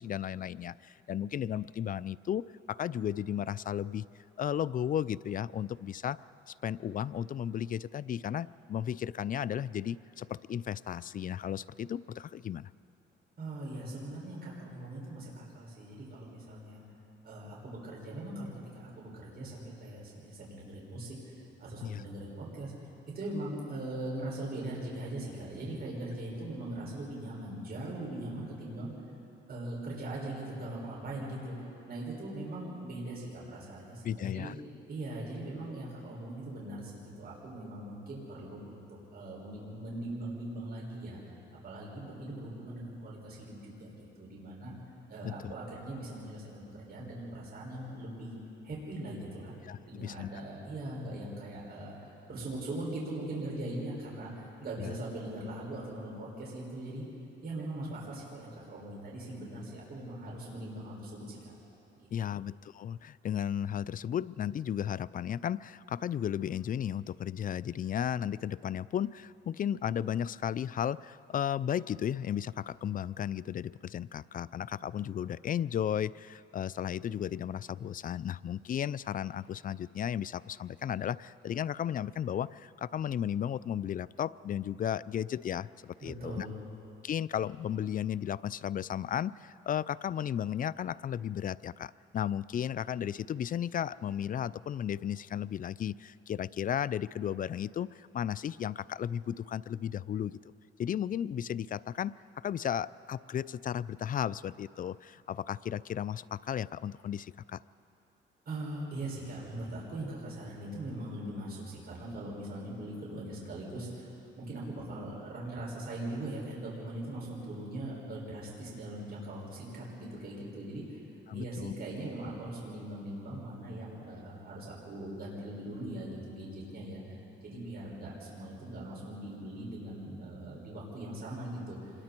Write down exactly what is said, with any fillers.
dan lain-lainnya. Dan mungkin dengan pertimbangan itu, Kakak juga jadi merasa lebih, eee, legowo gitu ya untuk bisa spend uang untuk membeli gadget tadi, karena memikirkannya adalah jadi seperti investasi. Nah kalau seperti itu menurut Kakak gimana? Oh iya, sebenarnya yang Kakak ngomongin itu masuk akal sih. Jadi kalau misalnya, eee, aku bekerja memang kalau ketika aku bekerja sambil kayak se sambil dengerin musik atau sambil Iya. dengerin podcast, itu emang, eee, ngerasa lebih energik aja sih, Kak. Jadi kayak ngerjain tuh memang ngerasa lebih nyaman, jauh lebih nyaman ketimbang, eee, kerja aja gitu, nggak ngapa-ngapain gitu. Nah itu tuh memang beda sih, Kak, perasaannya sih. Beda Jadi ya? iya, jadi memang yang Kakak omongin itu benar sih gitu. Aku memang mungkin perlu untuk, eee, menim menimbang-nimbang lagi ya. Apalagi ber ini berhubungan dengan kualitas hidup juga gitu, di mana, eee, aku Betul. akhirnya bisa menyelesaikan pekerjaan dengan perasaan yang lebih happy lah gitulah. Ya, lebih Nggak ada santai. iya, nggak yang kayak, eee, bersungut-sungut gitu mungkin ngerjainnya karena nggak bisa Benar. sambil denger lagu atau denger podcast gitu. Jadi, ya memang masuk akal sih Kak yang Kakak omongin tadi sih benar sih, aku memang harus menimbang hal tersebut sih Kak, gitu. Ya betul. Dengan hal tersebut nanti juga harapannya kan Kakak juga lebih enjoy nih untuk kerja. Jadinya nanti ke depannya pun mungkin ada banyak sekali hal, eee, baik gitu ya yang bisa Kakak kembangkan gitu dari pekerjaan Kakak. Karena Kakak pun juga udah enjoy, eee, setelah itu juga tidak merasa bosan. Nah mungkin saran aku selanjutnya yang bisa aku sampaikan adalah tadi kan Kakak menyampaikan bahwa Kakak menimbang-nimbang untuk membeli laptop dan juga gadget ya, seperti itu. Nah Betul. mungkin kalau pembeliannya dilakukan secara bersamaan, eee, Kakak menimbangnya kan akan lebih berat ya, Kak. Nah, mungkin Kakak dari situ bisa nih, Kak, memilah ataupun mendefinisikan lebih lagi, kira-kira dari kedua barang itu mana sih yang Kakak lebih butuhkan terlebih dahulu gitu. Jadi mungkin bisa dikatakan Kakak bisa upgrade secara bertahap seperti itu. Apakah kira-kira masuk akal ya, Kak, untuk kondisi Kakak? Eee, iya sih, Kak, menurut aku yang Kakak saranin itu memang lebih masuk sih, karena kalau misalnya beli keduanya sekaligus, mungkin aku bakal ra ngerasa sayang juga ya, kayak gabungan itu langsung turunnya, eee, drastis dalam jangka waktu singkat gitu, kayak gitu. Jadi, Ah, iya sih betul. kayaknya memang aku harus menimbang-nimbang mana yang, eee, harus aku ganti lebih dulu ya gitu gadgetnya ya. Jadi biar nggak semua itu nggak langsung dibeli dengan, eee, di waktu yang sama gitu.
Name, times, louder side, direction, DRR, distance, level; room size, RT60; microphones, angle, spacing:
voice 1, 0.0-4.1 4.4-6.2 6.5-12.7 21.8-22.0 34.0-34.6 45.2-45.5 49.7-50.3 54.8-54.9 62.1-86.5 87.0-100.4 100.8-107.6 121.3-121.7, left 9 dB, 45° left, 19 dB, 0.4 m, -34 dB
voice 2, 13.4-16.8 17.2-22.7 23.1-28.9 29.5-31.5 31.8-34.5 34.9-38.8 39.1-41.4 41.6-44.7 45.1-48.3 48.6-49.5 49.8-57.0 57.4-61.5 62.0-62.4 86.0-86.6 108.4-121.0 121.3-131.9, right 1 dB, 50° right, -4 dB, 6.3 m, -40 dB
27.0 x 22.0 x 4.5 m, 2.8 s
cardioid pair, 90°, 20 cm